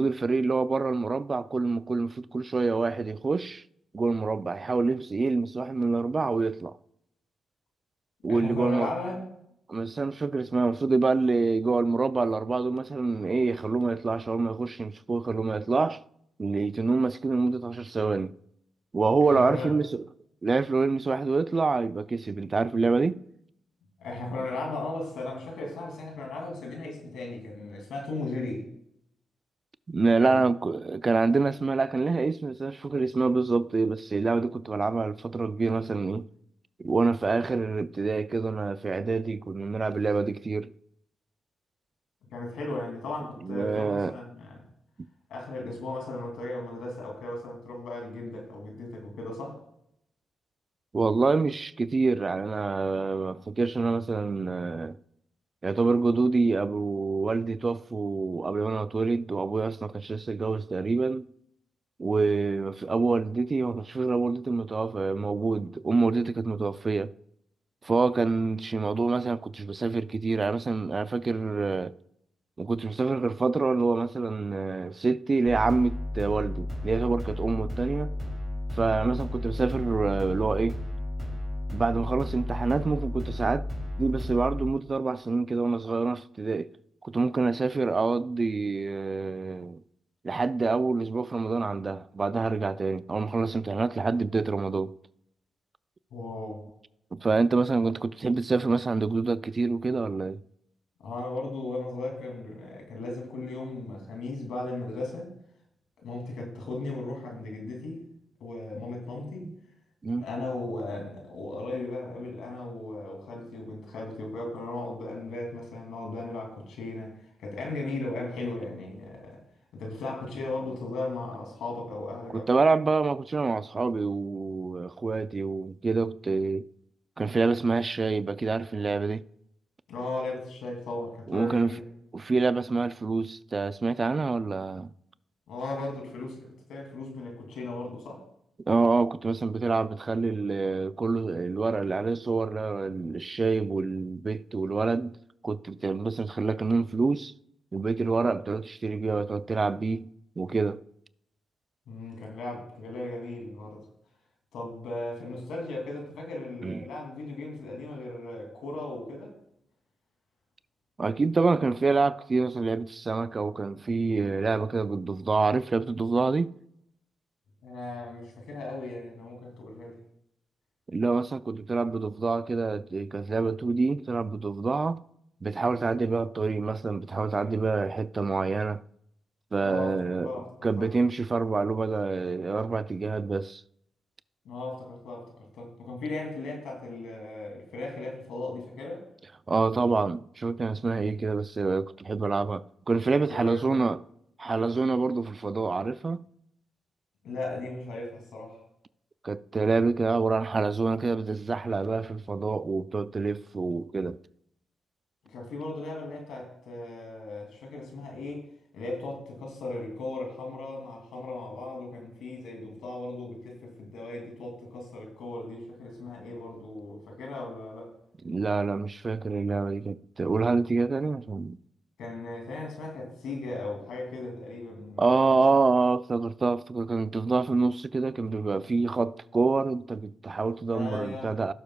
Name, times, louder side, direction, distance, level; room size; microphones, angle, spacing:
voice 1, 0.0-3.6 3.9-6.7 8.2-8.9 9.7-16.0 16.4-18.3 18.9-20.0 20.4-23.2 29.9-36.3 36.8-40.7 43.4-44.2 50.9-55.0 55.6-61.3 62.0-67.1 67.8-71.9 72.6-78.1 78.7-80.8 81.7-83.7 84.0-86.7 87.0-89.8 90.2-94.9 97.1-100.4 109.4-109.6 110.0-110.3 122.3-126.7 127.2-129.2 131.3-131.7 132.1-134.9 138.7-145.2 145.4-147.3 147.7-150.1 150.4-150.8 156.6-156.9 161.0-166.5 170.9-175.0 175.4-178.8 179.5-180.3 180.6-183.6 189.5-194.0 194.4-196.2 199.2-204.2 218.2-221.6 225.0-231.5, right 4 dB, 40° right, 0.4 m, -27 dB
voice 2, 8.3-9.3 19.2-19.7 24.0-28.7 30.2-30.4 42.2-44.6 45.3-49.6 96.1-96.7 101.0-105.3 106.0-108.0 108.4-109.5 110.2-119.4 119.7-122.6 129.9-131.8 135.5-136.4 136.7-138.2 151.9-153.8 154.5-159.3 167.6-170.0 179.6-180.9 184.4-189.1 190.9-191.2 193.1-193.9 197.2-198.6 205.2-208.4 208.7-217.9 222.0-225.0 225.3-225.4 230.7-231.3, left 2 dB, 85° left, 2.6 m, -37 dB
sound 1, 75.5-84.7, left 1 dB, 15° right, 3.0 m, -33 dB
17.0 x 6.8 x 2.3 m
cardioid pair, 65°, 0 cm